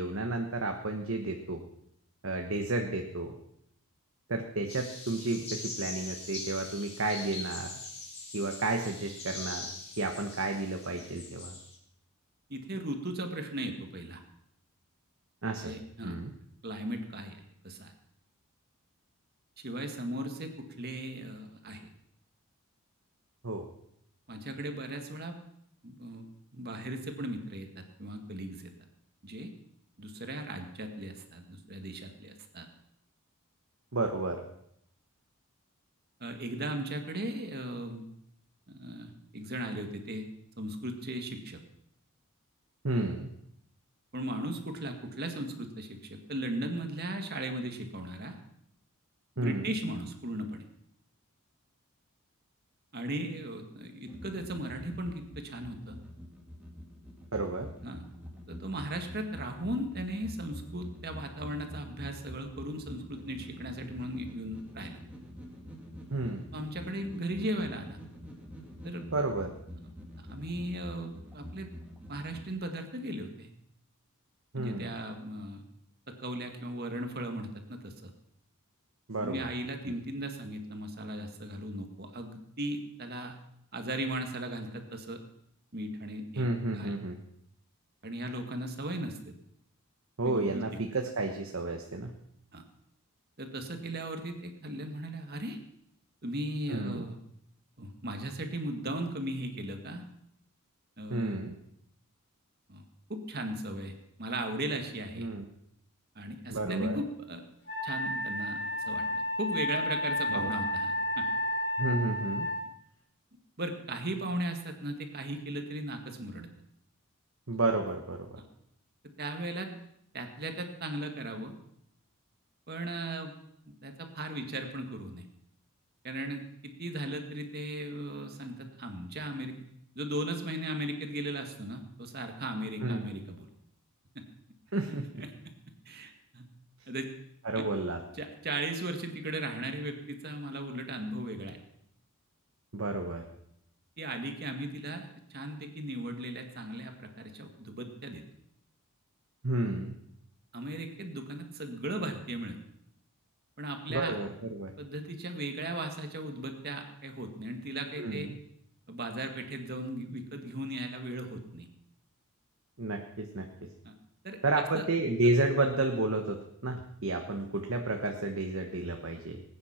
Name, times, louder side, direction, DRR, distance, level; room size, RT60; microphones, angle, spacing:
voice 1, 0.0-1.6 2.2-3.4 4.3-7.7 8.3-9.7 10.0-11.6 15.4-15.7 16.0-16.3 23.4-23.7 33.9-34.4 42.8-43.3 49.4-49.7 57.3-57.7 66.1-66.4 69.1-69.5 74.5-74.9 79.1-79.5 79.8-79.9 86.4-87.2 90.2-92.1 96.7-97.0 101.1-101.5 105.2-105.4 106.5-107.0 110.3-110.4 111.8-112.5 117.5-118.4 132.8-133.0 134.7-135.1 137.4-138.0 142.7-143.2 149.4-149.9 153.9-154.7 158.0-158.4 162.8-163.5 164.4-169.4, right 2 dB, 65° right, 3 dB, 1.3 m, -31 dB
sound 1, 4.7-11.8, left 3 dB, 30° left, 3.1 m, -42 dB
voice 2, 12.5-14.2 15.6-16.2 16.6-17.9 19.6-21.8 24.3-25.4 25.8-26.3 26.5-28.7 29.2-29.5 30.0-32.7 36.2-38.1 38.7-40.3 40.6-41.6 44.1-48.4 49.4-50.6 52.9-56.0 57.8-58.0 58.5-65.0 66.5-68.0 68.8-69.1 70.2-71.7 72.1-73.5 74.5-75.6 76.1-78.1 79.2-83.4 83.7-85.2 85.7-86.9 88.0-89.3 90.2-90.7 92.5-92.6 93.4-95.6 96.2-97.2 97.8-100.0 101.0-101.4 102.7-102.8 103.1-105.3 106.2-107.4 107.8-108.6 108.9-111.3 113.6-116.5 118.4-118.5 119.2-119.7 120.1-121.5 122.7-123.3 123.7-125.2 126.0-129.6 130.0-133.5 134.2-134.3 135.2-135.5 135.9-136.5 136.9-137.1 137.6-137.7 138.1-141.6 144.0-148.2 150.5-152.6 153.6-154.1 154.8-158.3 158.9-161.7 163.8-163.9 164.2-164.8, right 1 dB, 45° right, 5 dB, 1.9 m, -37 dB
sound 2, 54.1-72.5, equal, 5° right, 2.4 m, -46 dB
Wind instrument woodwind instrument, 107.7-112.6, left 1 dB, 55° left, 5.4 m, -32 dB
19.5 x 9.5 x 5.8 m, 0.72 s
head